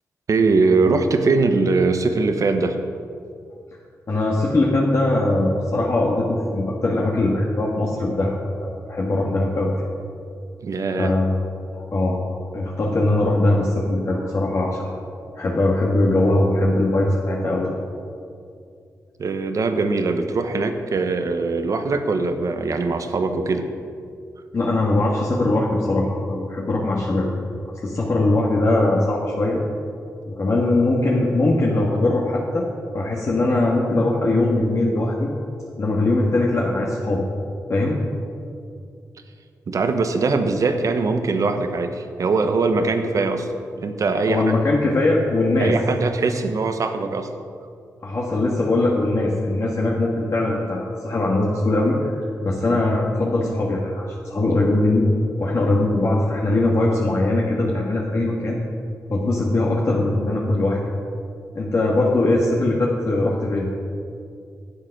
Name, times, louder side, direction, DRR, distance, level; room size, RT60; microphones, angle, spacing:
voice 1, 0.3-2.8 10.6-11.1 19.2-23.7 39.7-43.5 43.8-44.5 45.6-47.3 52.7-52.8, right 3 dB, 60° right, 7 dB, 1.0 m, -21 dB
voice 2, 4.1-8.3 8.6-9.8 11.0-11.3 11.7-12.2 12.5-14.9 15.4-17.7 24.5-27.3 27.8-29.6 30.3-32.7 32.9-35.3 35.8-37.2 37.7-38.0 44.3-45.7 48.0-54.0 54.3-55.0 55.4-58.6 59.1-60.8 61.5-63.7, left 2 dB, 50° left, -4 dB, 1.6 m, -21 dB
11.5 x 7.7 x 5.9 m, 2.3 s
cardioid pair, 75°, 6 cm